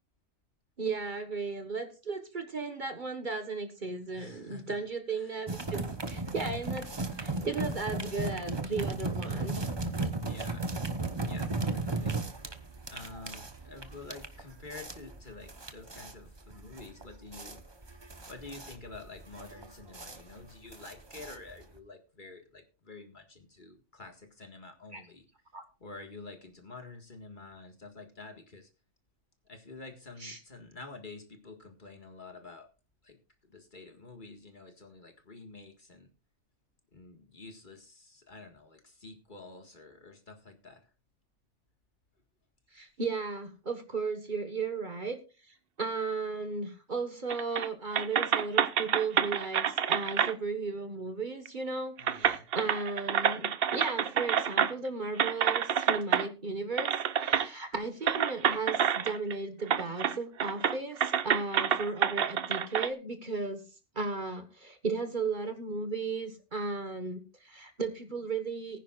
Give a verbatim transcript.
Yeah, I agree. Let's let's pretend that one doesn't exist. uh, Don't you think that? Because yeah, it's not it's not as good as the other ones. Yeah, yeah, definitely. Um, uh, but like compared to, to like those kinds of, of movies, what do you what do you think about like modern cinema? You know, do you like it, or are you like very like very much into classic cinema only, or are you like into modern cinema and stuff like that? Because I feel like some, some nowadays people complain a lot about like the state of movies. You know, it's only like remakes and, and useless. I don't know, like sequels or, or stuff like that. Yeah, of course, you're you're right. And also, uh, there's a lot of people who likes uh, superhero movies, you know. Hmm. And yeah, for example, the Marvel Cinematic Universe, I think it has dominated the box of office uh, for over a decade because uh, it has a lot of movies and that people really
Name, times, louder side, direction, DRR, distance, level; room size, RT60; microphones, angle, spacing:
voice 1, 0.8-6.9 7.2-9.7 24.9-25.0 25.5-25.6 30.2-30.4 42.7-45.2 45.5-63.6 63.9-68.8, right 4 dB, 40° right, 7 dB, 1.6 m, -35 dB
voice 2, 4.1-4.8 5.1-5.4 10.2-10.7 11.2-12.2 12.9-17.6 18.2-25.2 25.8-28.7 29.5-32.7 33.0-36.1 36.9-40.9 52.0-52.5, left 3 dB, 40° left, 4 dB, 2.0 m, -48 dB
sound 1, 5.5-21.8, right 3 dB, 25° right, 1.0 m, -36 dB
sound 2, 47.3-47.7 47.9-50.3 51.5-51.6 52.0-54.9 55.2-56.3 56.8-57.5 58.1-59.3 59.7-60.2 60.4-62.9, right 8 dB, 60° right, 0.9 m, -28 dB
19.5 x 10.0 x 2.4 m, 0.31 s
omnidirectional pair, 1.2 m